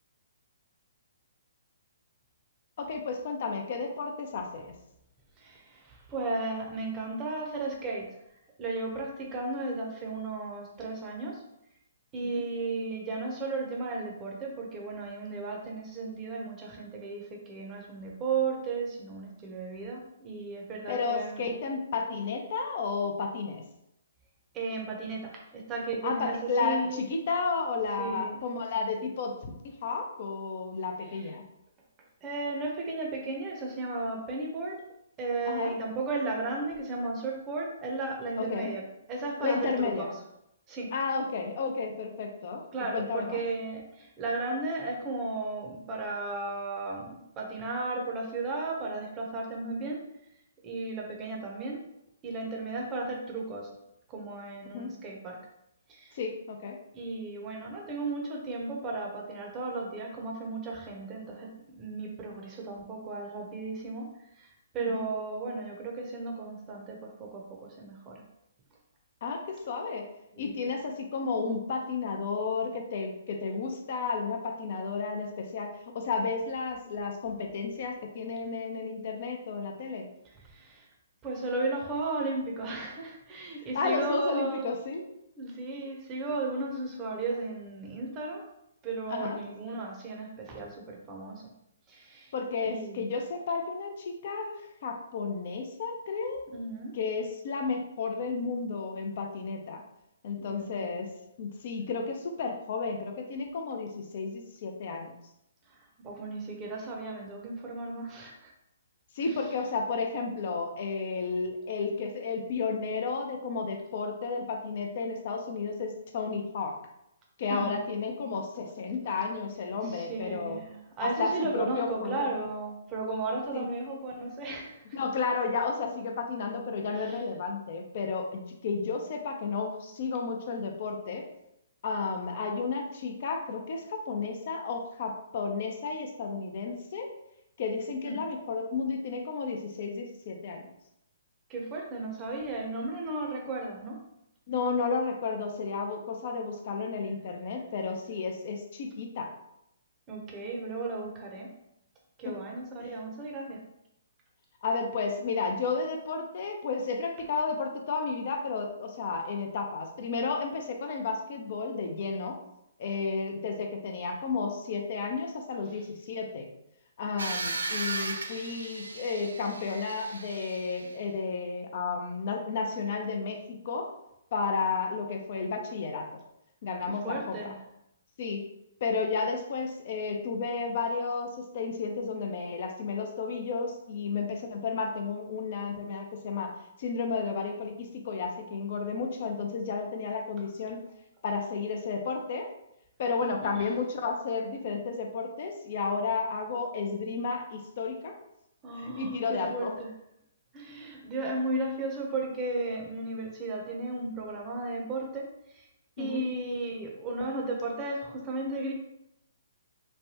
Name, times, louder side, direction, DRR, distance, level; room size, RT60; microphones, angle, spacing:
voice 1, 2.8-4.7 12.2-12.4 20.9-23.6 26.0-29.3 29.6-31.4 35.4-35.8 38.3-38.7 39.4-40.1 40.9-42.6 42.9-43.4 54.7-54.9 56.1-56.8 64.8-65.1 69.2-70.1 70.4-80.1 83.7-85.0 89.1-89.4 92.3-96.5 96.9-99.8 100.2-101.1 101.4-105.1 109.1-116.8 117.4-120.6 121.0-122.3 123.5-123.7 124.9-131.3 131.8-137.1 137.6-140.7 144.5-149.3 152.2-152.4 152.8-152.9 154.6-162.4 162.8-166.5 167.0-173.9 174.3-176.2 176.6-177.5 178.2-178.4 178.8-186.5 186.8-190.8 191.2-192.5 193.0-198.2 198.8-199.7 206.0-206.2, left 4 dB, 50° left, 3 dB, 0.5 m, -32 dB
voice 2, 5.4-8.1 8.6-11.4 12.1-21.5 24.5-27.0 28.0-28.5 32.2-34.8 35.2-38.8 39.1-40.1 40.7-40.9 42.7-50.0 50.6-51.8 52.2-53.7 54.1-55.4 55.9-56.2 56.9-61.5 61.8-64.1 64.4-64.5 64.7-68.2 70.3-70.7 80.5-80.8 81.2-84.7 85.4-88.4 88.8-91.4 91.9-92.3 92.6-93.0 96.5-96.9 100.4-100.9 106.0-108.5 109.2-109.4 117.5-117.8 119.9-124.8 126.9-127.2 138.0-138.2 141.5-144.0 150.1-151.5 152.2-153.6 177.0-177.5 193.4-193.5 198.6-199.9 200.5-205.3 205.5-205.6 206.0-208.7, right 3 dB, 25° right, -1 dB, 0.7 m, -35 dB
sound 1, 167.2-171.0, right 3 dB, 80° right, 0.3 m, -36 dB
3.1 x 2.2 x 2.8 m, 0.81 s
figure-of-eight pair, 135°, 0 cm